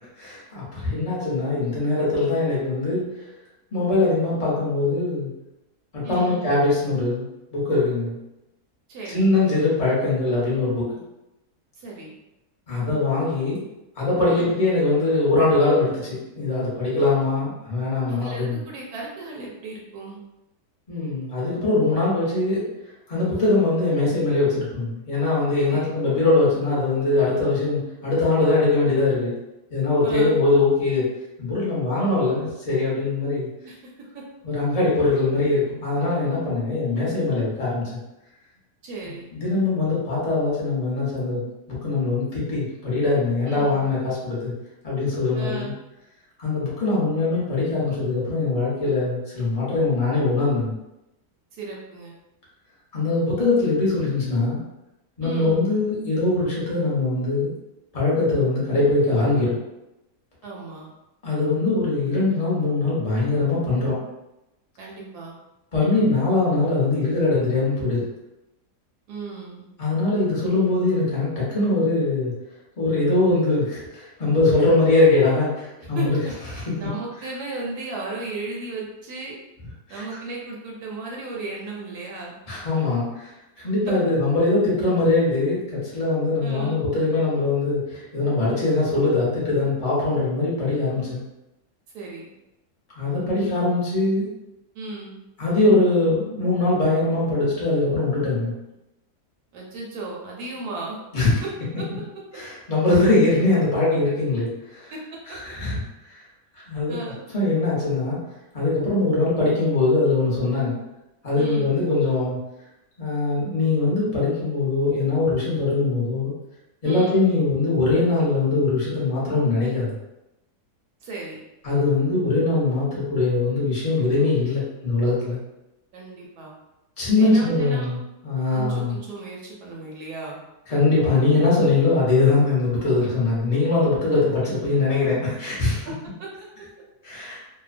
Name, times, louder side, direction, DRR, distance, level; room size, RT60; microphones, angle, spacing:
voice 1, 0.2-3.0 3.7-5.3 5.9-7.2 7.5-8.1 9.1-10.9 12.7-13.6 14.0-18.6 20.9-22.6 23.1-29.3 29.7-31.1 31.4-33.5 34.4-37.8 39.3-44.5 44.8-45.7 46.4-50.7 52.9-54.6 55.2-57.5 57.9-59.6 61.2-64.0 65.7-68.0 69.8-72.3 72.8-76.2 76.5-76.6 79.9-80.0 82.5-91.2 93.0-94.3 95.4-98.5 101.1-101.3 102.3-104.9 105.3-105.8 106.7-106.9 107.3-108.2 108.5-110.8 111.2-112.4 113.0-116.3 116.8-119.9 121.6-125.4 127.0-128.0 128.2-129.0 130.7-135.9 137.0-137.4, left 3 dB, 35° left, -7 dB, 0.6 m, -22 dB
voice 2, 6.0-6.5 8.9-9.3 11.8-12.2 14.2-14.6 18.1-20.2 25.7-25.9 30.0-30.4 33.6-33.8 38.8-39.3 43.5-43.9 45.3-45.8 51.5-52.1 55.2-55.6 60.4-60.9 64.8-65.4 69.1-69.7 75.9-76.3 76.8-79.4 79.9-82.4 83.9-84.0 86.4-86.8 91.9-92.3 94.7-95.2 99.5-101.0 101.8-101.9 104.9-105.0 106.9-107.2 111.4-111.7 116.8-117.2 121.0-121.4 125.9-126.5 127.2-127.9 128.5-130.4 135.8-135.9 136.2-136.3, right 3 dB, 75° right, -2 dB, 1.1 m, -35 dB
2.7 x 2.1 x 2.4 m, 0.94 s
omnidirectional pair, 1.8 m